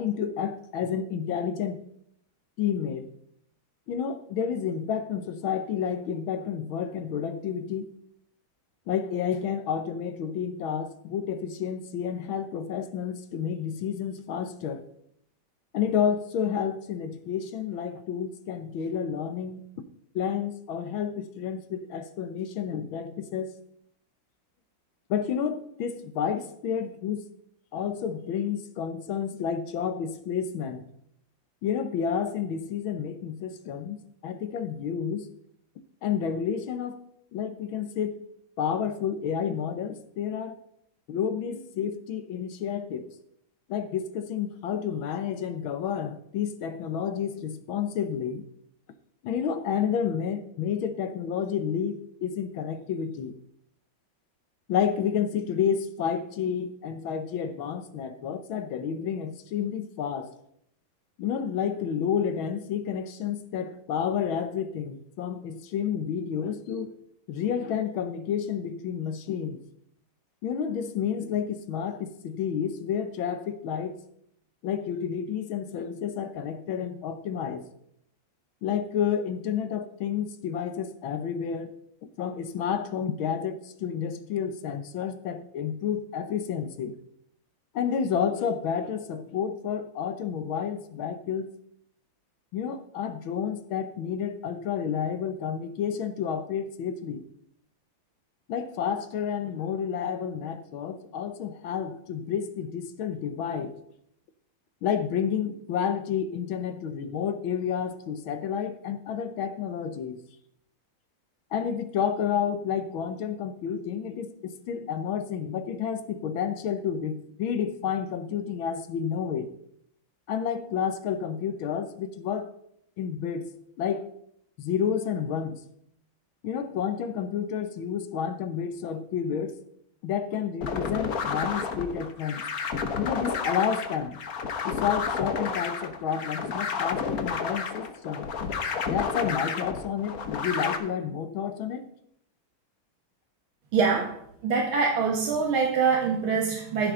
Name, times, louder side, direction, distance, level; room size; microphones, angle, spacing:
voice 1, 0.0-1.8 2.6-3.1 3.9-7.9 8.9-14.9 15.7-19.6 20.2-23.5 25.1-27.3 27.7-30.8 31.6-35.3 36.0-37.0 37.3-38.2 38.6-40.6 41.1-43.1 43.7-48.4 49.2-53.4 54.7-60.4 61.2-66.9 67.3-69.6 70.4-74.0 74.6-77.6 78.6-81.7 82.2-87.0 87.7-91.5 92.5-97.2 98.5-103.7 104.8-110.2 111.5-119.5 120.3-122.5 123.0-123.5 123.8-124.1 124.6-125.6 126.4-129.5 130.0-132.4 133.0-134.2 134.6-138.3 138.9-141.9, left 8 dB, 85° left, 1.7 m, -30 dB
sound 1, 130.6-140.8, left 6 dB, 50° left, 1.4 m, -31 dB
voice 2, 143.7-144.2 144.4-146.9, right 5 dB, 85° right, 2.4 m, -24 dB
14.5 x 10.5 x 3.8 m
omnidirectional pair, 2.2 m